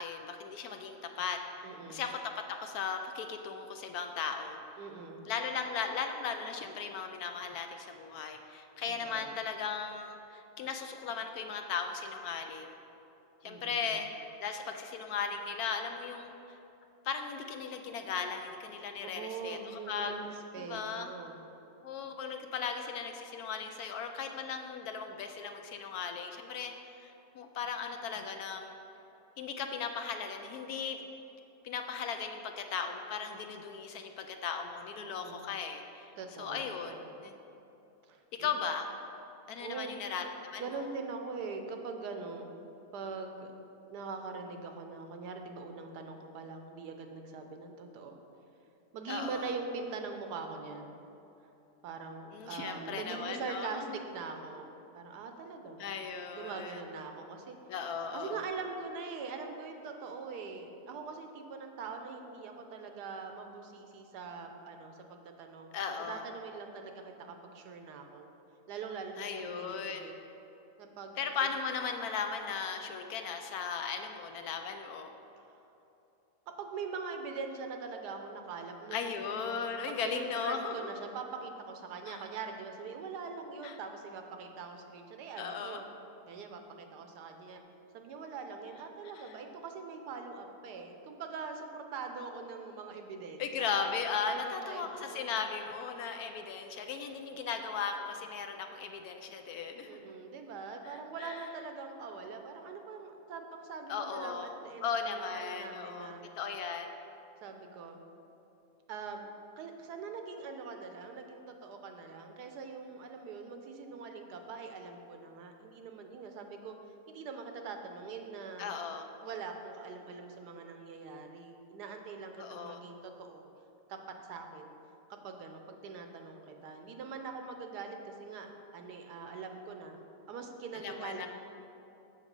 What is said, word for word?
'kin, bakit hindi siya maging tapat. Kasi Mm. ako tapat ako sa pakikitungo ko sa ibang tao. Mm. Lalo lang la lalong-lalo na siyempre yung mga minamahal natin sa buhay. Kaya naman talagang kinasusuklaman ko yung mga taong sinungaling. Siyempre, Mm. dahil sa pagsisinungaling nila, alam mo yung parang hindi ka nila ginagalang, hindi ka nila Oo, nirerespeto hindi nila kapag 'di ba? nirespeto. Oo, kapag nag palagi sila nagsisinungaling sa'yo or kahit man lang dalawang beses sila magsinungaling, siyempre mo parang ano talaga na hindi ka pinapahalagan, hindi pinapahalagan yung pagkatao mo, parang dinudungisan yung pagkatao mo, niloloko ka, eh. So Totoo, ayun, totoo. ikaw ba? Ano naman yung Oo, nararamdaman mo? gano'n din ako, eh, kapag ano, 'pag nakakarinig ako ng kunyari 'di ba unang tanong ko pa lang, 'di agad nagsabi ng totoo, mag-iiba na yung Oo. pinta ng mukha ko niyan. Parang, Hmm, um, siyempre nagiging naman 'no? sarcastic na ako. Parang, "Ah, talaga?" Ayun. Gumagano'n na ako kasi Oo, kasi nga alam oo. ko na, eh, alam ko yung totoo, eh. Ako kasi yung tipo ng tao na hindi ako talaga mabusisi sa ano, sa pagtatanong. Oo. Tatanungin lang talaga kita kapag sure na ako. Lalong-lalo na sa Ayun. ulit-ulit na 'pag Pero paano mo naman malaman na sure ka na sa ano mo, nalaman mo? Kapag may mga ebidensya na talaga akong nakalap na Ayun. Uy, galing 'no? kino-confirm ko na siya, papakita ko sa kanya. Kunyari 'di ba sabihin, "Wala lang yun." Tapos ipapakita ko screenshot, "Eh, ano 'to?" Oo. Ganyan, papakita ko sa kanya. Sabi niya, "Wala lang yan." "Ah, talaga ba? Ito kasi may follow-up pa, eh." Kumbaga suportado ako ng mga Ay, ebidensya. grabe, ah. Natatawa ako sa Okey. sinabi mo na ebidensya. Ganyan din yung ginagawa ko kasi meron akong ebidensya din. Mm, 'di ba? Parang wala na talagang kawala. Parang ano bang tamang sabi ko na lang at Oo. the end Oo ng ano naman, natin oo. na Totoo yan. sabi ko, um, kaya sana naging ano ka na lang, naging totoo ka na lang kaysa yung alam mo yun, magsisinungaling ka pa, eh, alam ko na nga. Hindi naman yun nga sabi ko, hindi naman kita tatanungin na Oo. wala akong kaalam-alam sa mga nangyayari. Inaantay lang kitang maging Oo. totoo, tapat sa'kin kapag ano, 'pag tinatanong kita. Hindi naman ako magagalit kasi nga ano, eh, ah, alam ko na. Ang mas Alam mo na kinagagalit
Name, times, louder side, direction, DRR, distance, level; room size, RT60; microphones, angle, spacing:
voice 1, 0.0-4.6 5.3-12.8 13.4-14.1 14.4-16.6 17.0-20.1 20.6-21.1 21.8-28.7 29.4-31.0 31.6-36.1 36.4-37.4 38.4-38.9 39.5-40.2 40.5-40.9 49.1-49.5 52.3-54.0 55.8-56.8 57.7-58.4 65.7-66.2 69.2-70.0 71.2-75.1 78.9-80.9 82.1-82.2 83.6-83.7 85.4-85.8 89.1-89.4 93.4-100.0 100.8-101.4 103.9-104.5 104.8-106.9 118.6-119.0 122.4-122.8 130.7-131.3, left 6 dB, 75° left, 5 dB, 1.1 m, -37 dB
voice 2, 1.6-2.0 4.8-5.3 9.0-9.3 13.4-14.1 18.7-21.4 35.0-35.4 36.2-37.1 38.1-38.5 39.6-40.3 40.5-42.5 42.9-43.5 43.9-48.2 48.9-51.0 51.8-56.0 56.3-57.6 58.1-68.3 68.7-70.1 70.8-71.2 75.4-75.5 76.5-85.9 86.3-87.6 87.9-93.7 94.3-95.3 99.9-106.2 107.4-108.0 108.9-109.3 109.6-116.7 117.1-118.8 119.2-123.5 123.9-124.7 125.1-130.0 130.3-131.3, right 4 dB, 90° right, 5 dB, 1.3 m, -43 dB
7.1 x 6.5 x 5.3 m, 2.9 s
omnidirectional pair, 1.7 m